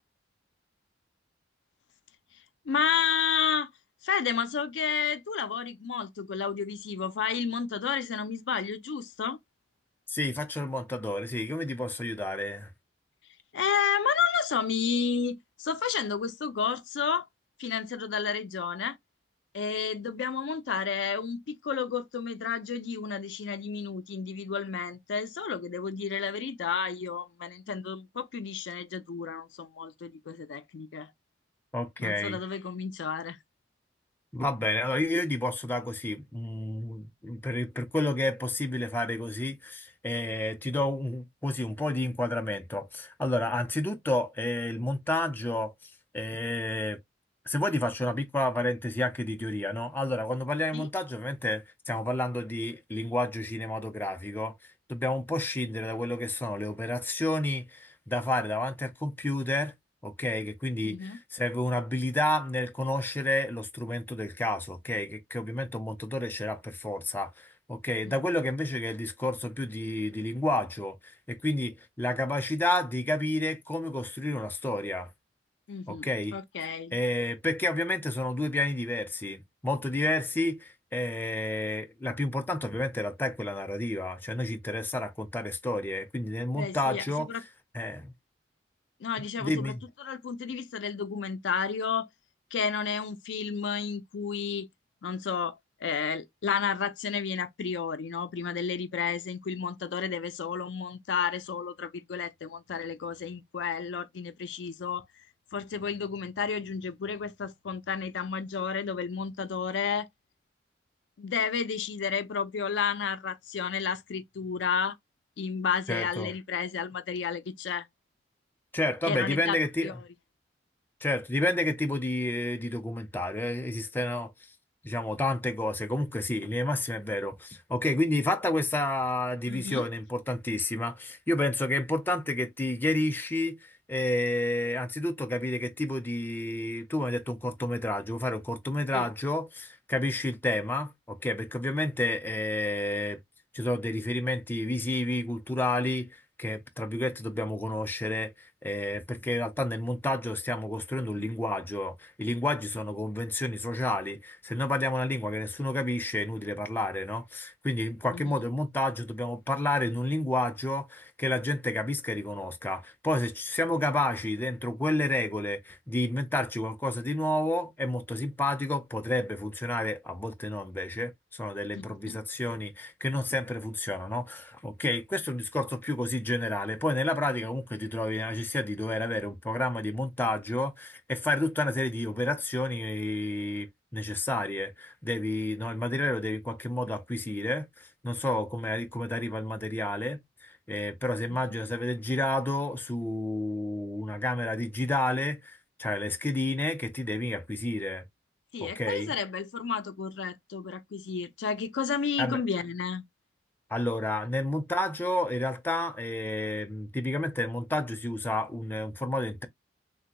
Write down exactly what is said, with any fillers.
Ma Fede, ma so che tu lavori molto con l'audiovisivo, fai il montatore se non mi sbaglio, giusto? Sì, faccio il montatore, sì, come ti posso aiutare? Eh, ma non lo so, mi sto facendo questo corso finanziato dalla regione e dobbiamo montare un piccolo cortometraggio di una decina di minuti individualmente, solo che devo dire la verità, io me ne intendo un po' più di sceneggiatura, non so molto di cose tecniche, Ok, non so da dove cominciare. va bene, allora io ti posso dare così, mm, per, per quello che è possibile fare così, eh, ti do un, così un po' di inquadramento. Allora, anzitutto eh, il montaggio, eh, se vuoi ti faccio una piccola parentesi anche di teoria, no? Allora, quando parliamo di Sì? montaggio ovviamente stiamo parlando di linguaggio cinematografico, dobbiamo un po' scindere da quello che sono le operazioni da fare davanti al computer, ok? Che quindi Mhm. serve un'abilità nel conoscere lo strumento del caso, ok? Che, che ovviamente un montatore ce l'ha per forza, ok? Da quello che invece che è il discorso più di, di linguaggio e quindi la capacità di capire come costruire una storia, ok? Mhm. Ok. Eh, perché ovviamente sono due piani diversi, molto diversi. Eh, la più importante ovviamente in realtà è quella narrativa, cioè a noi ci interessa raccontare storie, quindi nel Beh, sì, eh, montaggio... sopra- eh, no, dicevo dimmi. soprattutto dal punto di vista del documentario, che non è un film in cui, non so, eh, la narrazione viene a priori, no? Prima delle riprese, in cui il montatore deve solo montare, solo, tra virgolette, montare le cose in quell'ordine preciso. Forse poi il documentario aggiunge pure questa spontaneità maggiore dove il montatore deve decidere proprio la narrazione, la scrittura in base alle Certo. riprese, al materiale che c'è, Certo, che vabbè, non è da dipende a che, ti- priori. certo, dipende che tipo di, di documentario. eh. Esistono, diciamo, tante cose. Comunque sì, in linea di massima è vero. Ok, quindi fatta questa Mhm. divisione importantissima, io penso che è importante che ti chiarisci, eh, anzitutto capire che tipo di... Tu mi hai detto un cortometraggio, vuoi fare un Sì. cortometraggio, capisci il tema, ok? Perché ovviamente eh, ci sono dei riferimenti visivi, culturali, che tra virgolette dobbiamo conoscere eh, perché in realtà nel montaggio stiamo costruendo un linguaggio, i linguaggi sono convenzioni sociali, se noi parliamo una lingua che nessuno capisce è inutile parlare, no? Quindi in qualche modo Mhm. il montaggio dobbiamo parlare in un linguaggio che la gente capisca e riconosca. Poi se ci siamo capaci dentro quelle regole di inventarci qualcosa di nuovo, è molto simpatico, potrebbe funzionare, a volte no invece, sono delle Mhm. improvvisazioni che non sempre funzionano. Ok, questo è un discorso più così generale. Poi nella pratica comunque ti trovi nella necessità di dover avere un programma di montaggio e fare tutta una serie di operazioni necessarie. Devi, no, il materiale lo devi in qualche modo acquisire. Non so come, come ti arriva il materiale, eh, però se immagino se avete girato su una camera digitale, c'hai le schedine che ti devi acquisire. Sì, e quale Ok? sarebbe il formato corretto per acquisire? Cioè, che cosa mi Vabbè, conviene? allora, nel montaggio in realtà ehm, tipicamente nel montaggio si usa un, un formato in tre D.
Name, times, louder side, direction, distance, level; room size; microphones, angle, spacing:
voice 1, 2.7-3.7 4.0-9.4 13.5-17.3 17.6-19.0 19.5-31.1 32.0-33.4 50.7-50.9 60.8-61.2 68.0-68.2 75.7-77.0 86.5-87.4 89.0-89.7 90.0-92.1 92.5-94.7 95.0-95.5 95.8-105.0 105.5-110.1 111.2-115.0 115.4-117.9 119.0-119.6 119.8-119.9 129.5-129.9 138.9-139.1 151.2-151.3 158.1-158.3 171.7-172.2 198.5-203.0, left 6 dB, 85° left, 0.4 m, -31 dB
voice 2, 10.1-12.7 31.7-32.4 34.3-45.7 46.1-47.0 47.5-54.5 54.9-59.7 60.0-75.1 75.9-76.4 76.9-87.3 87.7-88.1 89.4-89.8 115.9-116.3 118.7-119.9 121.0-124.3 124.8-143.2 143.5-198.0 198.6-199.1 202.2-202.4 203.7-209.5, left 1 dB, 10° left, 0.4 m, -30 dB
3.3 x 2.2 x 2.8 m
head